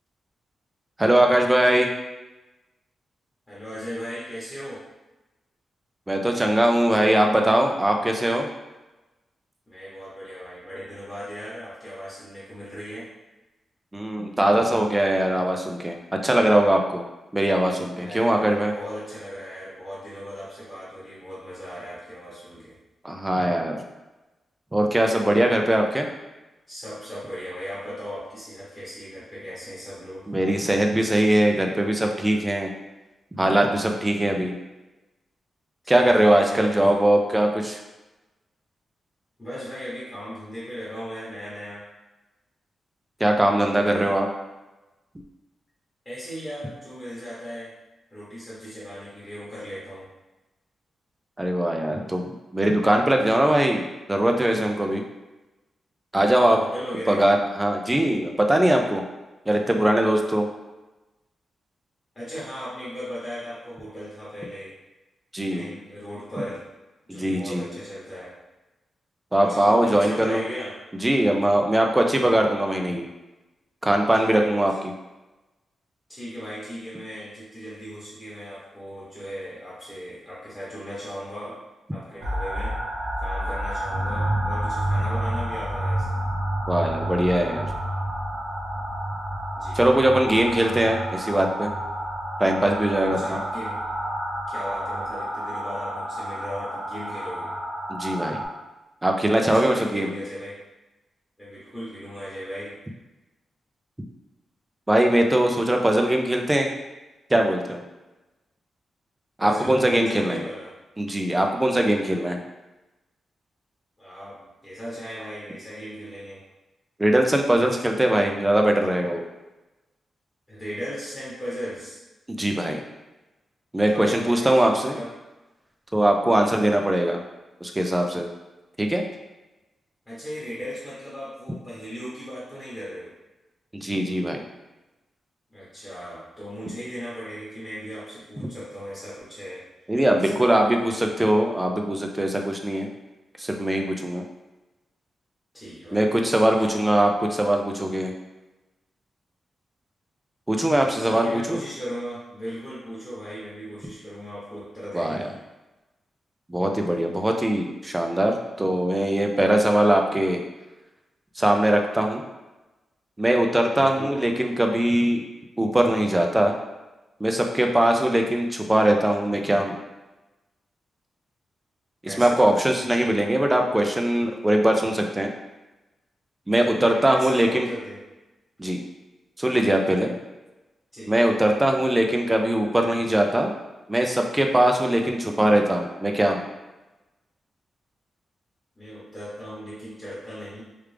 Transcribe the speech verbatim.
Hello आकाश भाई। Hello Ajay भाई, कैसे हो? मैं तो चंगा हूँ भाई, आप बताओ आप कैसे हो। मैं बहुत बढ़िया भाई। बड़े दिनों बाद यार आपकी आवाज़ सुनने को मिल रही है। हम्म ताज़ा सा हो गया है यार, आवाज़ सुन के अच्छा लग रहा होगा आपको मेरी आवाज़ सुन के, क्यों अरे आकाश भाई। बहुत अच्छा लग रहा है यार, बहुत दिनों बाद आपसे बात हो रही है, बहुत मज़ा आ रहा है आपकी आवाज़ सुन के। हाँ यार। और क्या सब बढ़िया घर पे आपके। सब सब बढ़िया भाई। आप बताओ, आपकी सेहत कैसी है? घर पे कैसे हैं सब लोग? मेरी सेहत भी सही है, घर पे भी सब ठीक हैं। हालात भी सब ठीक है अभी। क्या कर रहे हो चलिए आजकल, चलिए। जॉब वॉब क्या कुछ। बस भाई अभी काम धंधे पे लगा हूँ यार, नया नया। क्या काम धंधा कर रहे हो आप। ऐसे ही यार, जो मिल जाता है रोटी सब्जी चलाने के लिए वो कर लेता हूँ। अरे वाह यार, तो मेरी दुकान पे लग जाओ ना भाई। ज़रूरत है वैसे हमको भी। आ जाओ आप। होटल वगैरह की? पगार, हाँ जी। पता नहीं आपको, यार इतने पुराने दोस्त हो। अच्छा हाँ, आपने एक बार बताया था आपका होटल था पहले, जी मेन रोड पर, जो जी जी। बहुत अच्छा चलता है। तो आप अच्छा आओ ज्वाइन अच्छा कर लो। बताइए। जी, मैं मैं आपको अच्छी पगार दूंगा महीने की। खान पान भी रखूंगा आपकी। ठीक है भाई, ठीक है। मैं जितनी जल्दी हो सके मैं आपको जो है आपसे आपके साथ जुड़ना चाहूँगा, आपके ढाबे में काम करना चाहूँगा। और मुझे खाना बनाना भी आता है ऐसे। वाह यार बढ़िया है यार। जी चलो कुछ अपन गेम खेलते हैं इसी बात पे, टाइम पास भी हो जाएगा अच्छा, अपना। आपके क्या बात है, मतलब इतने दिनों बाद आप मुझसे मिल रहे हो और आप गेम खेलोगे? जी भाई, आप खेलना चाहोगे मेरे चलिए साथ गेम। जरूर अजय भाई, मैं बिल्कुल खेलूंगा अजय भाई। भाई मैं तो सोच रहा पजल गेम खेलते हैं, क्या बोलते हो। आपको पजल कौन सा गेम खेलना पजल वाला? है, जी आपको कौन सा गेम खेलना है। आप जैसा चाहें भाई वैसा गेम खेलेंगे। रिडल्स एंड पजल्स खेलते हैं भाई, ज़्यादा बेटर रहेगा वो। Riddles and puzzles? जी भाई, मैं एक क्वेश्चन पूछता हूँ अच्छा आपसे, मतलब? तो आपको आंसर देना पड़ेगा उसके हिसाब से, ठीक है। अच्छा, ये रिडल्स मतलब आप वो पहेलियों की बात तो नहीं कर रहे हो? जी जी भाई। अच्छा, तो मुझे ही देना पड़ेगा कि मैं भी आपसे पूछ सकता हूँ, ऐसा कुछ है? नहीं नहीं, आप बिल्कुल आप भी पूछ सकते हो, आप भी पूछ सकते हो, ऐसा कुछ नहीं है। सिर्फ मैं ही पूछूंगा। ठीक है मैं भाई। कुछ सवाल पूछूंगा, आप कुछ सवाल पूछोगे। पूछूं, मैं आपसे ठीक सवाल है, मैं पूछूं। कोशिश करूंगा। बिल्कुल पूछो भाई, मैं भी कोशिश करूंगा आपको उत्तर वाह देने की। यार, बहुत ही बढ़िया, बहुत ही शानदार। तो मैं ये पहला सवाल आपके सामने रखता हूँ। मैं उतरता हूँ बिल्कुल। लेकिन कभी ऊपर नहीं जाता। मैं सबके पास हूँ लेकिन छुपा रहता हूँ, मैं क्या हूँ। इसमें ऐसा? आपको ऑप्शंस नहीं मिलेंगे, बट आप क्वेश्चन और एक बार सुन सकते हैं। मैं उतरता एक हूँ साथ लेकिन, उत्तर दे? जी सुन लीजिए आप पहले। ठीक मैं है। उतरता हूँ लेकिन कभी ऊपर नहीं जाता। मैं सबके पास हूँ लेकिन छुपा रहता हूँ, मैं क्या हूँ। मैं उतरता हूँ लेकिन चढ़ता नहीं।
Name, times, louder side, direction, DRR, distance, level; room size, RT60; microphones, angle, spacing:
voice 1, 1.0-1.9 6.1-8.5 13.9-16.0 16.2-17.0 17.3-18.7 23.0-23.8 24.7-26.1 30.3-32.7 33.3-34.5 35.9-37.8 43.2-44.3 51.4-55.0 56.1-56.6 57.1-59.0 59.5-60.4 65.3-65.7 67.1-67.7 69.3-70.4 71.0-73.1 73.8-74.7 86.7-87.7 89.7-91.7 92.4-93.4 97.9-98.4 99.0-100.1 104.9-106.7 107.3-107.8 109.4-110.4 111.0-112.4 117.0-119.3 122.3-122.8 123.7-125.0 125.9-127.2 127.6-128.3 128.8-129.0 133.7-134.4 139.9-142.9 143.4-144.2 145.9-148.1 150.5-151.6 154.9-155.2 156.5-160.4 161.4-162.2 163.2-165.2 165.6-166.5 167.2-169.8 172.2-175.3 176.5-177.7 178.6-178.8 179.4-180.1 181.1-183.5 183.9-186.4, right 1 dB, 10° right, 2 dB, 0.4 m, -21 dB
voice 2, 3.5-4.8 9.7-13.1 18.0-22.8 26.7-30.3 35.9-37.0 39.4-41.8 43.5-44.2 46.0-47.7 48.1-50.1 56.2-57.2 62.1-64.7 65.5-66.6 67.1-68.3 69.4-70.7 74.2-74.8 76.1-81.6 81.9-82.7 83.2-86.2 89.5-89.8 93.1-93.8 94.5-97.5 99.4-100.6 101.4-102.8 109.4-110.7 114.0-116.4 120.5-122.0 123.9-125.1 130.1-133.1 135.5-139.6 140.2-141.1 145.5-146.6 151.0-155.3 163.8-164.2 172.1-172.5 176.6-178.0 180.9-181.3 188.8-190.6, equal, 20° left, -9 dB, 1.1 m, -37 dB
sound 1, 82.2-98.5, right 1 dB, 55° right, 0.9 m, -29 dB
3.3 x 2.4 x 3.3 m, 1.1 s
wide cardioid pair, 130°, 0 cm